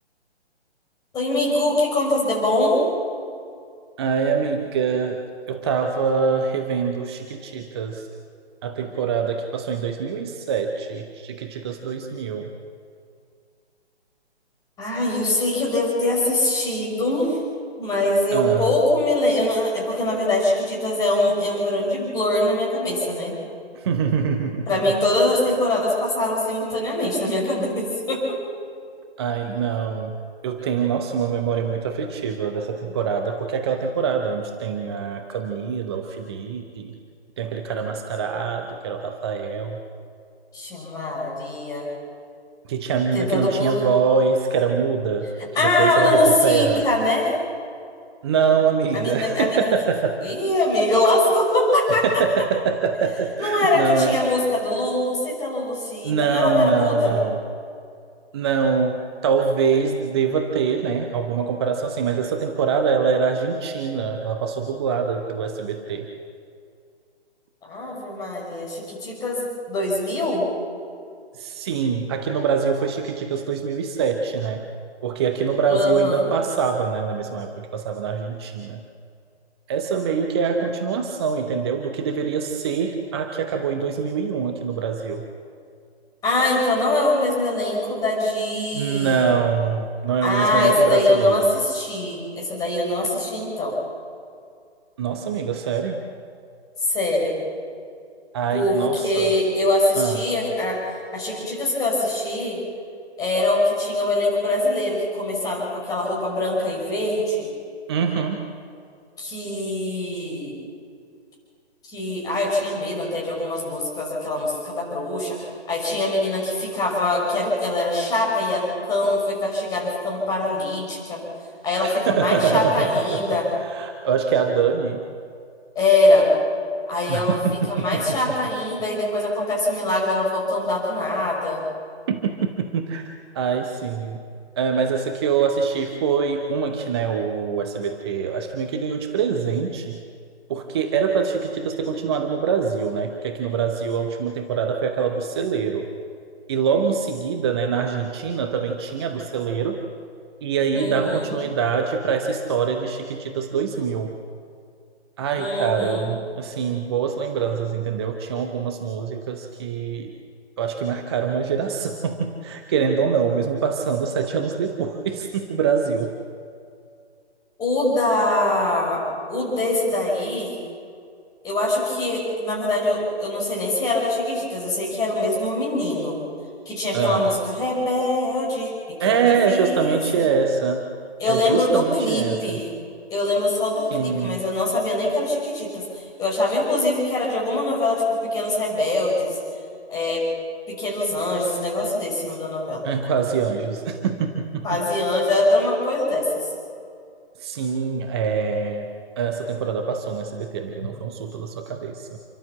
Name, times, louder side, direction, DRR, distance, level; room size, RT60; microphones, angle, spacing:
voice 1, 1.1-2.8 14.8-17.4 17.8-23.3 24.7-28.4 40.5-41.9 43.1-43.8 45.5-47.4 48.9-49.7 50.2-52.1 53.4-57.2 67.6-70.5 75.7-76.3 86.2-89.2 90.2-93.8 96.9-97.4 98.5-100.8 101.1-102.6 103.2-107.5 109.2-110.5 111.9-115.4 115.7-121.2 121.6-123.5 125.8-126.3 126.9-127.4 127.7-131.6 150.7-151.3 155.4-156.1 167.6-169.0 169.3-170.6 171.4-176.2 176.7-178.7 179.0-180.3 181.2-182.7 183.1-185.8 186.2-189.4 189.9-190.2 190.7-192.8 194.6-196.4, left 1 dB, 10° left, -4 dB, 5.9 m, -23 dB
voice 2, 4.0-5.2 5.5-8.1 8.6-12.5 18.3-18.7 23.7-24.7 29.2-36.9 37.4-39.8 42.7-45.3 45.6-46.8 48.2-50.2 51.9-54.2 56.0-57.4 58.3-66.1 71.3-74.7 75.0-78.8 79.7-85.2 88.7-91.5 95.0-96.0 98.3-99.3 99.9-100.3 107.9-108.5 121.7-125.1 127.1-128.0 128.3-128.4 132.1-132.3 132.6-133.0 133.3-134.2 134.6-140.0 140.5-145.9 146.5-149.8 150.4-154.1 155.2-160.1 160.6-166.1 176.9-177.3 179.0-180.9 181.3-182.6 183.9-184.4 192.8-194.8 197.4-198.9 199.2-202.2, right 6 dB, 25° right, 5 dB, 1.0 m, -24 dB
29.5 x 12.5 x 7.4 m, 2.3 s
figure-of-eight pair, 135°, 33 cm